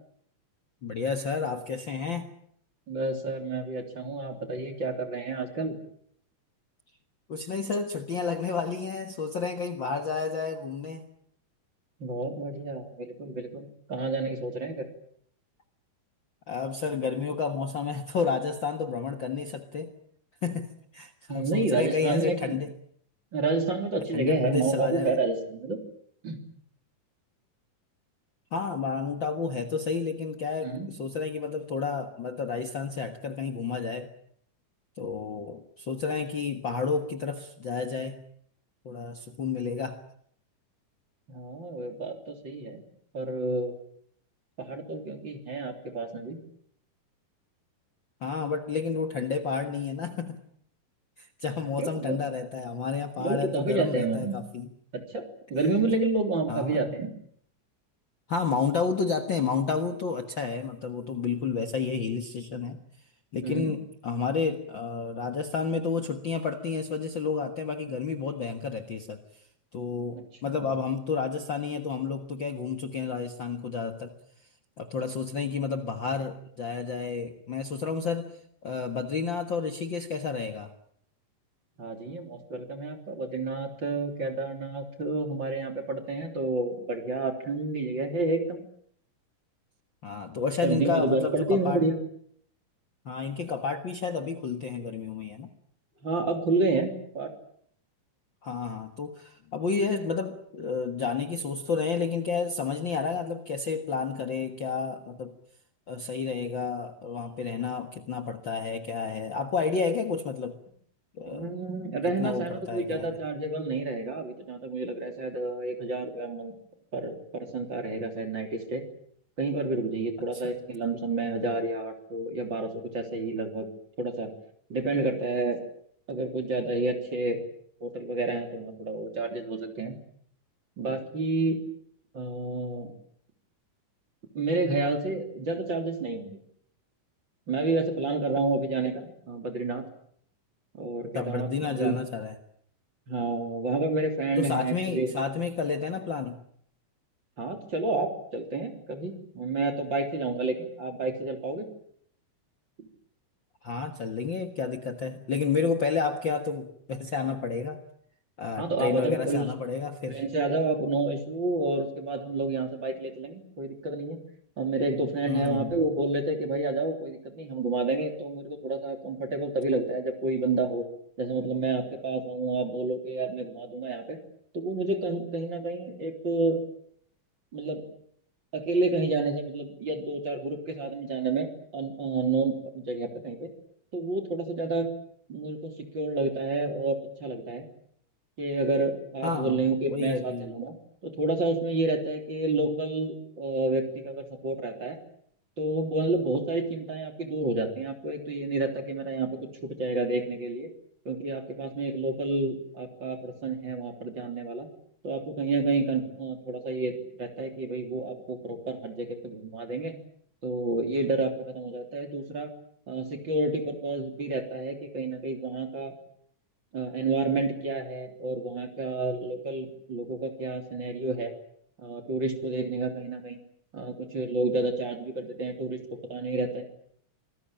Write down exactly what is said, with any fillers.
बढ़िया सर, आप कैसे हैं? बस सर मैं भी अच्छा हूँ। आप बताइए क्या कर रहे हैं आजकल। कुछ नहीं सर, छुट्टियां लगने वाली हैं, सोच रहे हैं कहीं बाहर जाया जाए घूमने। बहुत बढ़िया। बिल्कुल बिल्कुल। कहाँ जाने की सोच रहे हैं फिर। अब सर गर्मियों का मौसम है तो राजस्थान तो भ्रमण कर नहीं सकते। अब नहीं, सोच रहे हैं कहीं राजस्थान ऐसे ठंडे में राजस्थान में तो अच्छी ठंडे जगह है, प्रदेश माउंट चला आबू है जाए। राजस्थान में तो। हाँ, माउंट आबू है तो सही, लेकिन क्या है, हाँ। सोच रहे हैं कि मतलब थोड़ा मतलब राजस्थान से हटकर कहीं घूमा जाए। तो सोच रहे हैं कि पहाड़ों की तरफ जाया जाए, थोड़ा सुकून मिलेगा। हाँ वो बात तो सही है। पर पहाड़ तो क्योंकि हैं आपके पास में भी। हाँ बट लेकिन वो ठंडे पहाड़ नहीं है ना। जहाँ क्यों, मौसम ठंडा रहता है, हमारे यहाँ पहाड़ लोग तो है तो काफी गर्म जाते हैं रहता है काफी। वहाँ। अच्छा। गर्मियों में लेकिन लोग वहाँ काफी जाते हाँ। हैं। हाँ, माउंट आबू तो जाते हैं, माउंट आबू तो अच्छा है, मतलब वो तो बिल्कुल वैसा ही है, हिल स्टेशन है। लेकिन हम्म। हमारे अ, राजस्थान में तो वो छुट्टियां पड़ती हैं, इस वजह से लोग आते हैं, बाकी गर्मी बहुत भयंकर रहती है सर। तो अच्छा। मतलब अब हम तो राजस्थानी हैं, तो हम लोग तो क्या है, घूम चुके हैं राजस्थान को ज़्यादातर। अब थोड़ा सोच रहे हैं कि मतलब बाहर जाया जाए। मैं सोच रहा हूँ सर, अ, बद्रीनाथ और ऋषिकेश कैसा रहेगा? हाँ जी, ये मोस्ट वेलकम है आपका। बद्रीनाथ केदारनाथ हमारे यहाँ पे पढ़ते हैं तो बढ़िया ठंडी जगह है एकदम। हाँ, तो और शायद सर्दियों में इनका तो बर्फ मतलब जो पड़ती है वहाँ बढ़िया। कपाट। हाँ, इनके कपाट भी शायद अभी खुलते हैं गर्मियों में, है ना? हाँ अब खुल गए हैं पार्क। हाँ हाँ, तो अब वही है मतलब, अ, जाने की सोच तो रहे हैं, लेकिन क्या है, समझ नहीं आ रहा है मतलब कैसे प्लान करें, क्या मतलब अ, सही रहेगा। वहाँ पे रहना कितना पड़ता है, क्या है, आपको आइडिया है क्या कुछ मतलब? हम्म, अ, कितना रहना वो सहना तो पड़ता है, कोई क्या ज़्यादा है? चार्जेबल नहीं रहेगा अभी तो, जहाँ तक मुझे लग रहा है शायद एक हज़ार रुपया मंथ पर पर्सन का रहेगा शायद नाइट स्टे। कहीं पर भी रुक जाइए, थोड़ा सा अच्छा। इसके लमसम में हज़ार या आठ सौ या बारह सौ कुछ ऐसे ही लगभग। थोड़ा सा डिपेंड करता है। अगर कुछ ज़्यादा ही अच्छे होटल वगैरह हैं तो वहाँ थोड़ा वो चार्जेस हो सकते हैं। बाकी अ, मेरे ख्याल से ज़्यादा चार्जेस नहीं होंगे। मैं भी वैसे प्लान कर रहा हूँ अभी जाने का, अ, बद्रीनाथ और तब केदारनाथ बद्रीनाथ क्योंकि जाना चाह रहा है? हाँ वहाँ पर मेरे तो फ्रेंड साथ हैं में ही पूरे। साथ में ही कर लेते हैं ना प्लान। हाँ तो चलो आप चलते हैं कभी। मैं तो बाइक से जाऊंगा, लेकिन आप बाइक से चल पाओगे। हाँ चल लेंगे, क्या दिक्कत है, लेकिन मेरे को पहले आपके यहाँ तो वैसे आना पड़ेगा, हाँ तो आप ट्रेन आ जाओ, वगैरह से कोई आना पड़ेगा फिर। ट्रेन से आ जाओ आप, नो इशू। और उसके बाद हम लोग यहाँ से बाइक ले चलेंगे, कोई दिक्कत नहीं है। और मेरे एक दो फ्रेंड हैं वहाँ पे, वो हम्म। बोल रहे थे कि भाई आ जाओ कोई दिक्कत नहीं हम घुमा देंगे। तो मेरे को थोड़ा सा कंफर्टेबल तभी लगता है जब कोई बंदा हो। जैसे मतलब मैं आपके पास हूँ, आप बोलो कि यार मैं घुमा दूंगा यहाँ पे, तो वो मुझे कहीं कहीं ना कहीं एक मतलब अकेले कहीं जाने से मतलब, या दो चार ग्रुप के साथ में जाने में अननोन जगह पे कहीं पे, तो वो थोड़ा सा ज़्यादा मेरे को सिक्योर लगता है और अच्छा लगता है। कि अगर आप बोल रहे हो हाँ कि वही मैं है साथ कि चलूंगा, तो थोड़ा सा उसमें ये रहता है कि लोकल व्यक्ति का अगर सपोर्ट रहता है तो वो मतलब बहुत सारी चिंताएं आपकी दूर हो जाती हैं। आपको एक तो ये नहीं रहता कि मेरा यहाँ पे कुछ छूट जाएगा देखने के लिए, क्योंकि आपके पास में एक लोकल आपका पर्सन है वहाँ पर जानने वाला। तो आपको कहीं ना कहीं कन- अ, थोड़ा सा ये रहता है कि भाई वो आपको प्रॉपर हर जगह पे घुमा देंगे। तो ये डर आपका खत्म हो जाता है। दूसरा, सिक्योरिटी पर्पज भी रहता है कि कहीं ना कहीं वहाँ का एनवायरनमेंट क्या है और वहाँ का लोकल लोगों का क्या सिनेरियो है। टूरिस्ट को देखने का कहीं ना कहीं अ, कुछ लोग ज़्यादा चार्ज भी कर देते हैं, टूरिस्ट को पता नहीं रहता है।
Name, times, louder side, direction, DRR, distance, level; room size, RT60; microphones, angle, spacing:
voice 1, 0.8-2.3 7.3-11.1 16.5-19.9 20.4-22.7 24.1-25.2 28.5-34.1 35.0-38.2 38.9-40.0 48.2-50.4 51.2-54.7 56.5-56.8 58.3-62.8 63.3-69.2 69.7-74.1 74.8-80.7 90.0-91.8 93.1-95.5 98.4-105.3 105.9-110.6 111.2-111.5 112.1-113.2 141.1-142.3 144.4-146.4 153.6-157.8 158.4-160.2 165.3-165.7 189.2-189.6 189.9-190.5, left 5 dB, 45° left, 7 dB, 1.8 m, -31 dB
voice 2, 2.9-5.8 12.0-14.9 21.3-22.6 23.3-25.8 26.2-26.4 30.6-30.9 41.3-42.8 43.1-43.8 44.6-46.4 51.8-52.2 53.2-54.3 54.9-55.2 55.5-57.1 63.4-63.7 70.1-70.7 81.8-88.6 90.6-92.0 96.0-97.3 111.3-116.5 116.9-118.8 119.4-123.7 124.0-124.3 124.7-125.6 126.1-127.4 127.8-129.9 130.8-131.6 132.1-132.9 134.3-136.4 137.5-139.8 140.7-142.0 143.1-145.1 147.4-151.7 152.8-152.9 158.6-159.5 160.1-164.2 164.6-170.8 171.2-174.2 174.5-176.6 177.5-177.8 178.5-183.5 183.9-184.9 185.3-187.7 188.4-190.7 191.0-195.0 195.6-200.7 201.1-204.7 205.0-209.9 210.4-212.5 212.9-215.9 216.7-221.3 221.8-223.4 223.7-225.8 226.1-226.6, right 3 dB, 35° right, 5 dB, 3.9 m, -29 dB
27.0 x 20.0 x 8.8 m, 0.66 s
omnidirectional pair, 3.8 m